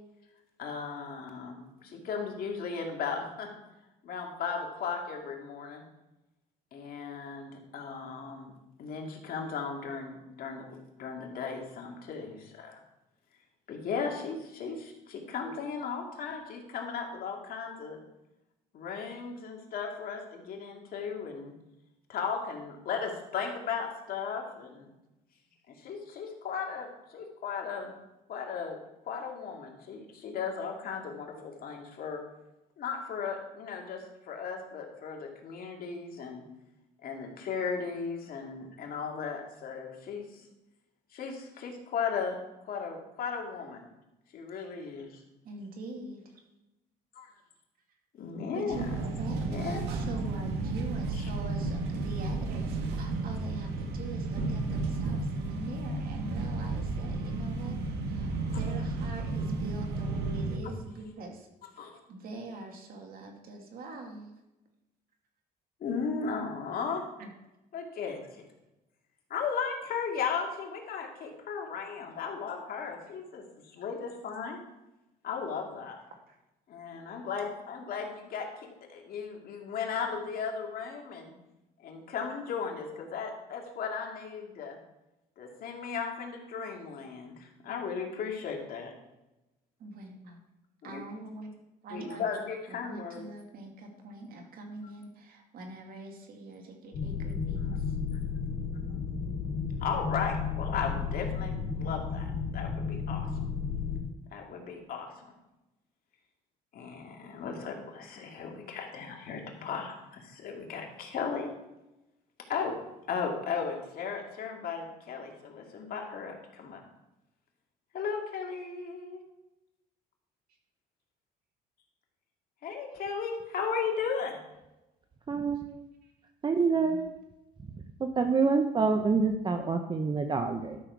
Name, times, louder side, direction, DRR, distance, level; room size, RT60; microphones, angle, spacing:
voice 1, 0.6-3.5 4.0-5.8 6.7-8.5 8.8-12.8 13.7-18.0 18.7-21.5 22.1-24.9 25.7-27.9 28.3-28.8 29.1-32.2 32.8-36.4 37.0-40.5 41.1-42.4 42.7-43.8 44.3-45.1 47.1-47.3 48.1-49.0 49.5-49.8 51.1-51.3 61.8-61.9 65.8-67.0 67.7-68.5 69.3-74.6 75.2-76.0 76.7-81.3 81.8-84.8 85.4-88.9 90.8-91.0 91.9-93.2 99.8-102.3 102.5-103.3 104.3-105.3 106.7-111.5 112.5-112.8 113.1-116.8 117.9-119.2 122.6-124.4, left 6 dB, 60° left, 1 dB, 2.3 m, -36 dB
voice 2, 45.4-46.2 48.5-49.4 49.9-61.5 61.8-64.3 67.2-67.3 76.3-76.4 89.8-90.4 90.8-91.6 91.8-92.3 92.7-97.9 126.0-126.1, right 2 dB, 60° right, 2 dB, 2.5 m, -43 dB
sound 1, 48.7-60.6, right 3 dB, 85° right, 1.6 m, -33 dB
sound 2, 96.9-104.0, left 5 dB, 90° left, 3.3 m, -33 dB
voice 3, 125.3-125.9 126.4-127.1 128.0-130.8, right 4 dB, 25° right, 6 dB, 0.8 m, -27 dB
12.5 x 6.8 x 4.6 m, 0.97 s
cardioid pair, 110°, 17 cm